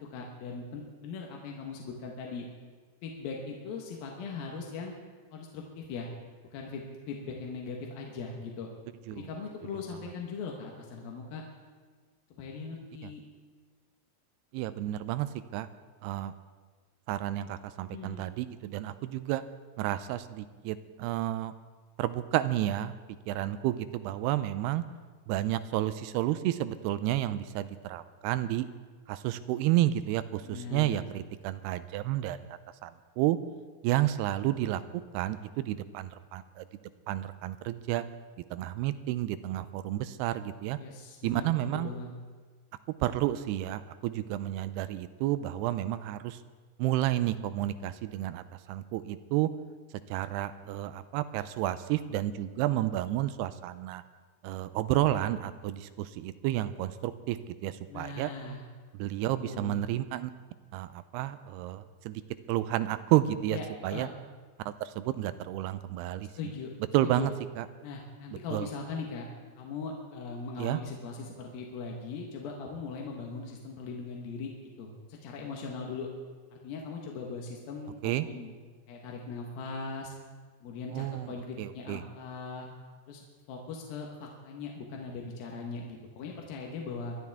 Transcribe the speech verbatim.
Itu Kak, dan ben bener apa yang kamu sebutkan tadi, feedback itu sifatnya harus yang konstruktif ya, bukan feed feedback yang negatif aja gitu. Setuju Jadi kamu itu setuju perlu banget. sampaikan juga loh ke atasan kamu Kak, supaya dia ngerti. Iya. Iya bener banget sih Kak, eee, saran yang Kakak sampaikan Mhm, tadi gitu dan aku juga ngerasa sedikit, eee, terbuka nih ya pikiranku gitu bahwa memang banyak solusi-solusi sebetulnya yang bisa diterapkan di kasusku ini gitu ya, khususnya ya bener, kritikan tajam dari atasanku yang selalu dilakukan itu di depan repan eee, di depan rekan kerja, di tengah meeting, di tengah forum besar gitu ya, yes, di mana memang betul banget. aku perlu sih ya, aku juga menyadari itu bahwa memang harus mulai nih komunikasi dengan atasanku itu secara eh, apa persuasif dan juga membangun suasana eh, obrolan atau diskusi itu yang konstruktif gitu ya supaya Nah, beliau bisa betul. menerima nih, eh, apa eh, sedikit keluhan aku gitu ya Iya, supaya heeh, hal tersebut nggak terulang kembali sih. setuju Betul setuju. banget sih Kak, Nah, nanti kalau betul. misalkan nih Kak, kamu, eee, mengalami Ya, situasi seperti itu lagi, coba kamu mulai membangun sistem perlindungan diri gitu, secara emosional dulu. Artinya kamu coba buat sistem oke. coping, kayak tarik nafas, kemudian catat Oh, poin oke kritiknya oke. apa, terus fokus ke faktanya, bukan nada bicaranya gitu. Pokoknya percaya aja bahwa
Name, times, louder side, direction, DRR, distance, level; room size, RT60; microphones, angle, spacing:
voice 1, 0.0-2.5 3.0-4.9 5.3-6.1 6.5-8.7 9.1-11.4 12.3-13.2 17.9-18.2 30.4-31.0 40.8-42.1 57.9-58.6 59.4-59.8 63.5-64.1 66.4-66.7 67.0-67.3 67.8-69.3 69.6-74.5 74.8-76.1 76.5-78.5 78.9-80.1 80.6-82.7 83.1-87.2, left 4 dB, 70° left, 0 dB, 3.0 m, -40 dB
voice 2, 14.5-15.3 15.5-15.7 16.0-16.3 17.1-19.4 19.8-21.5 22.0-22.9 23.3-24.8 25.3-28.7 29.1-33.4 33.8-36.7 37.1-38.0 38.5-40.8 41.2-41.9 43.0-46.4 46.8-49.5 50.1-54.0 54.4-58.3 58.9-60.3 60.7-62.2 62.5-64.1 64.7-66.3 66.9-67.7 68.5-68.7 70.6-70.8 78.0-78.3 80.9-82.0, right 14 dB, 85° right, 13 dB, 2.6 m, -31 dB
23.5 x 11.5 x 3.5 m, 1.4 s
omnidirectional pair, 4.6 m